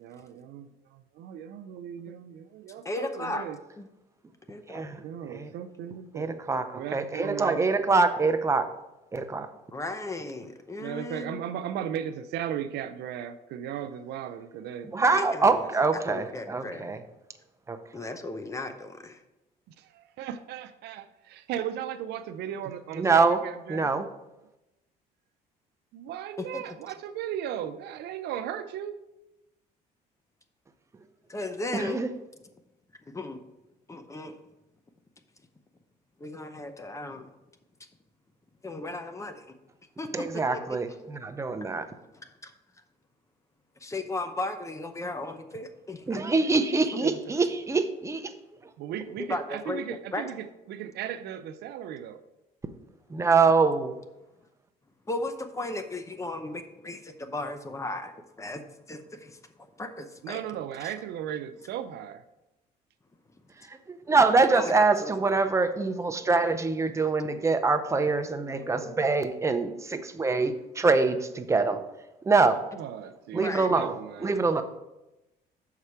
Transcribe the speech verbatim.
Yeah, yeah, oh, yeah, yeah, yeah. Eight o'clock. Yeah. Eight o'clock. Okay. Eight o'clock. Eight o'clock. Eight o'clock. Eight o'clock. Right. Mm-hmm. Matter of fact, I'm, I'm, I'm about to make this a salary cap draft because y'all just wilding today. How? Oh, okay. Okay. Okay. Well, that's what we're not doing. Hey, would y'all like to watch a video on the, on the No. No. Why not? Watch a video. God, it ain't gonna hurt you. Cause then we're gonna have to um run out of money. Exactly. Not doing that. Saquon Barkley is gonna be our only pick. But we we can, I think we can I think we can we can edit the, the salary though. No. Well, what's the point if you're gonna make raise the bar so high? That's just the purpose. No, no, no. I ain't gonna raise it so high. No, that just adds to whatever evil strategy you're doing to get our players and make us beg in six-way trades to get them. No, oh, leave right. it alone. Leave it alone.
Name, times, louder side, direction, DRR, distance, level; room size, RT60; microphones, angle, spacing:
voice 1, 0.0-3.6 5.0-7.7 10.8-14.9 19.8-23.9 25.9-29.0 47.0-47.2 48.8-52.2 60.2-62.2 72.8-74.4, right 10 dB, 75° right, 11 dB, 0.6 m, -36 dB
voice 2, 2.8-3.5 3.8-3.9 4.5-4.9 9.7-11.4 15.1-15.7 15.9-17.0 17.9-19.2 26.4-26.8 31.3-32.0 33.1-33.4 33.9-34.4 36.2-37.3 38.6-39.5 40.0-40.2 41.9-42.5 43.8-46.4 49.3-49.8 50.1-50.3 55.1-58.6 58.9-59.4 59.8-60.4 60.8-60.9 64.5-65.1 68.5-69.2 73.4-73.7, left 2 dB, 20° left, 8 dB, 0.7 m, -36 dB
voice 3, 4.7-5.0 5.3-5.5 6.2-8.7 9.1-9.5 14.9-17.0 17.7-17.8 22.9-23.4 23.7-24.1 31.7-32.1 40.1-41.9 46.1-48.4 53.1-53.9 63.9-71.8 72.3-72.6 73.3-74.6, right 4 dB, 15° right, 8 dB, 0.6 m, -24 dB
6.5 x 4.8 x 5.7 m, 0.97 s
cardioid pair, 110°, 17 cm